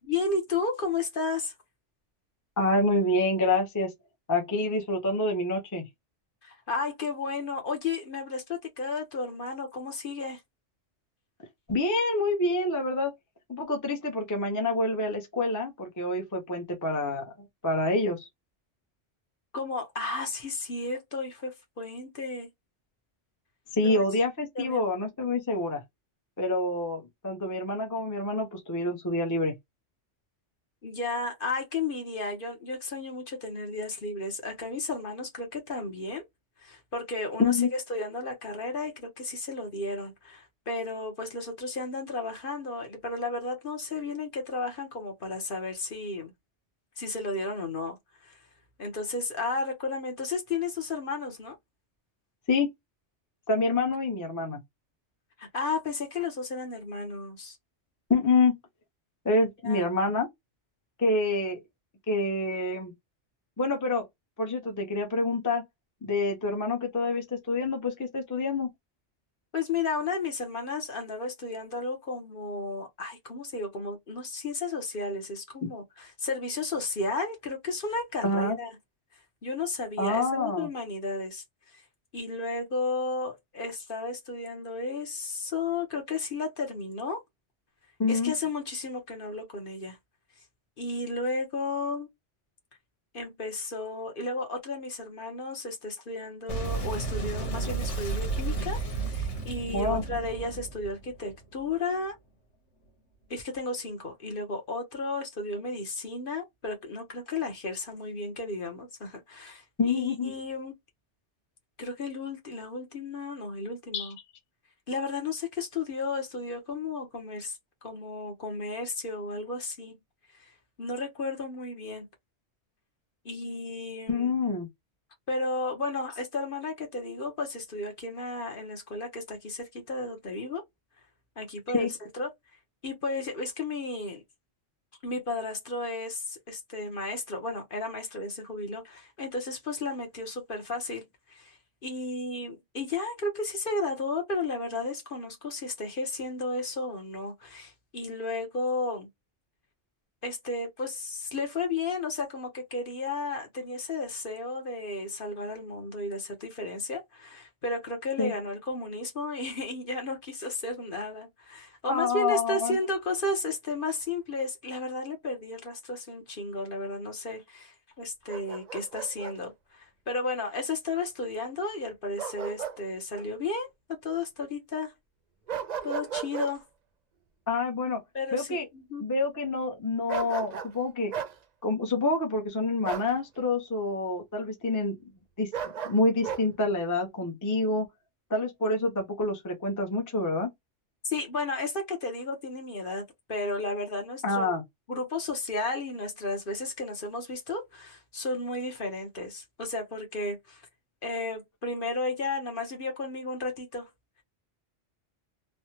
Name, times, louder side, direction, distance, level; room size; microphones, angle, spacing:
voice 1, 0.1-1.5 6.4-10.4 19.5-22.5 23.8-24.0 24.6-24.8 30.8-36.2 36.6-46.3 47.0-48.0 48.2-48.4 48.8-51.6 55.4-57.6 59.6-59.8 69.5-78.7 79.4-81.4 81.7-81.8 82.1-87.2 88.1-90.0 90.8-92.1 93.1-102.2 103.3-110.7 111.8-114.1 114.9-120.0 120.4-120.5 120.8-122.1 123.2-124.3 125.3-130.6 131.4-131.9 132.1-132.3 132.8-134.2 135.0-141.6 141.8-149.1 150.2-174.9 175.8-176.6 178.1-179.0 191.0-194.5 194.9-200.6 201.0-203.9, left 3 dB, 50° left, 1.0 m, -33 dB
voice 2, 2.6-3.9 4.3-5.9 11.7-13.1 13.5-18.3 23.7-25.8 26.4-29.6 37.4-37.7 52.5-52.7 53.5-54.6 58.1-58.6 59.2-60.3 61.0-61.6 62.1-62.9 63.6-64.1 64.4-65.7 66.0-68.7 78.2-78.6 80.0-80.7 88.0-88.3 99.7-100.0 109.8-110.3 113.9-114.1 124.1-124.7 131.7-131.9 158.2-158.3 161.9-162.8 177.5-178.0 178.3-178.7 179.0-181.1 181.6-185.1 185.4-187.9 188.3-190.5 194.2-194.6, left 2 dB, 20° left, 0.6 m, -27 dB
Boom, 96.5-101.7, right 3 dB, 70° left, 1.4 m, -32 dB
Bark, 168.3-169.4 172.2-172.8 173.1-173.3 175.5-176.5 180.1-180.8 181.1-181.3 182.8-183.1 185.5-186.4, right 8 dB, 50° right, 0.5 m, -35 dB
3.3 x 2.1 x 2.7 m
omnidirectional pair, 1.2 m